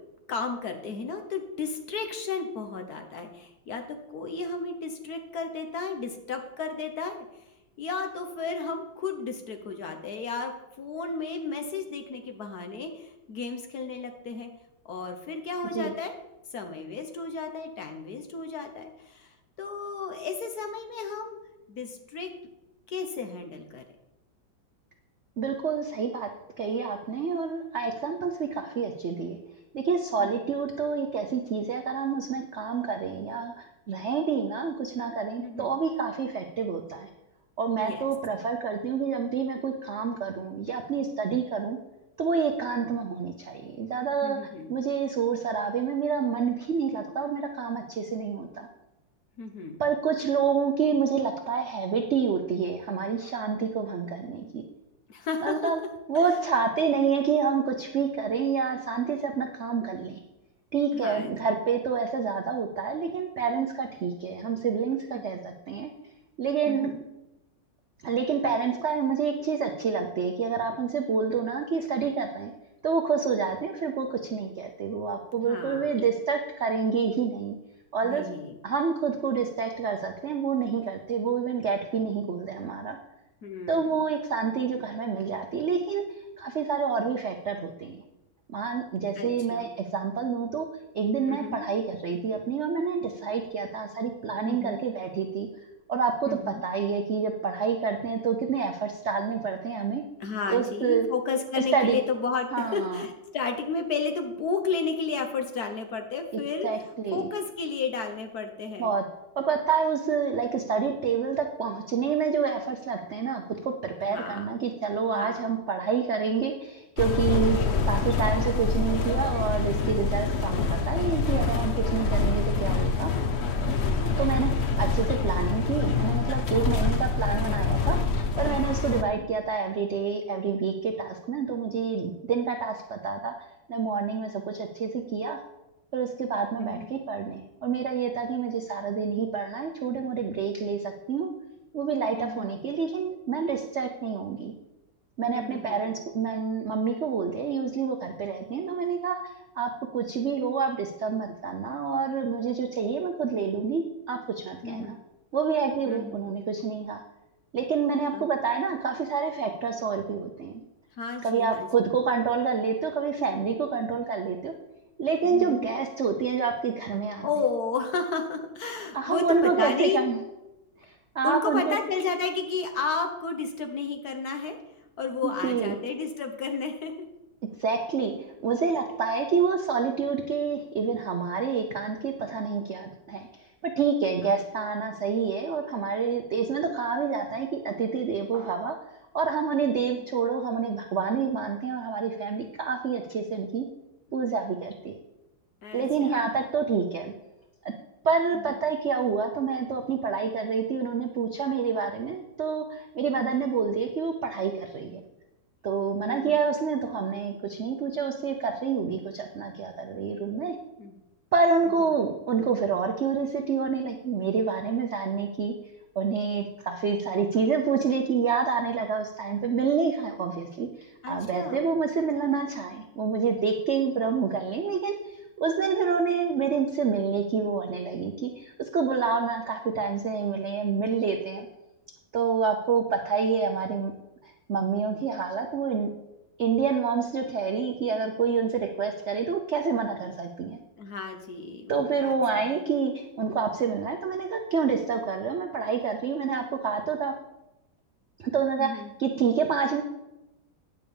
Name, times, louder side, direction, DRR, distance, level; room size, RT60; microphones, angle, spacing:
voice 1, 0.3-7.2 7.8-10.5 10.8-14.5 14.8-16.1 16.5-19.3 19.6-21.4 21.7-22.3 22.9-23.8 30.2-30.4 35.4-35.7 37.8-38.0 44.2-44.7 49.4-49.8 55.1-55.9 56.1-56.4 60.9-61.3 65.1-65.4 66.7-67.0 75.3-76.0 78.0-78.6 82.0-82.3 83.4-83.9 89.1-89.7 91.3-91.7 94.4-94.8 96.3-96.6 100.2-106.7 107.1-108.9 114.0-114.5 115.1-115.5 117.3-117.7 123.6-124.3 128.9-129.3 136.6-136.9 142.1-142.5 145.3-145.8 154.6-154.9 155.9-156.2 158.1-158.2 161.0-161.9 165.2-165.7 167.2-170.0 171.2-174.6 175.0-177.1 189.9-190.0 195.6-196.2 206.1-206.4 210.8-210.9 221.0-221.7 240.8-242.4 248.6-248.9, left 4 dB, 55° left, 6 dB, 1.3 m, -33 dB
voice 2, 25.4-26.3 26.6-29.4 29.7-37.1 37.6-41.8 42.2-44.4 44.7-48.7 49.8-54.6 55.4-55.8 56.1-60.2 60.7-65.9 66.4-66.9 68.0-72.5 72.8-77.5 77.9-78.3 78.6-83.0 83.7-86.0 86.4-88.0 88.5-90.7 90.9-95.5 95.9-100.0 100.5-101.1 101.7-102.0 102.5-103.1 106.6-107.3 108.8-109.0 109.4-117.6 117.8-123.1 124.0-124.5 124.8-128.0 128.4-133.3 133.7-135.4 135.9-141.3 141.7-144.5 145.2-155.0 155.3-157.0 157.5-160.6 161.2-164.5 165.0-167.3 168.9-170.2 170.8-171.8 175.2-175.8 177.6-178.1 178.4-188.8 189.1-193.7 194.1-194.9 195.7-197.1 198.0-205.0 205.6-210.6 211.3-215.5 216.0-231.5 232.1-233.9 234.2-235.9 236.4-240.6 241.7-247.1 248.2-249.8, right 6 dB, 75° right, 5 dB, 0.6 m, -28 dB
sound 1, 117.0-129.0, left 4 dB, 80° left, 0.5 m, -26 dB
9.6 x 4.8 x 7.0 m, 0.93 s
omnidirectional pair, 2.1 m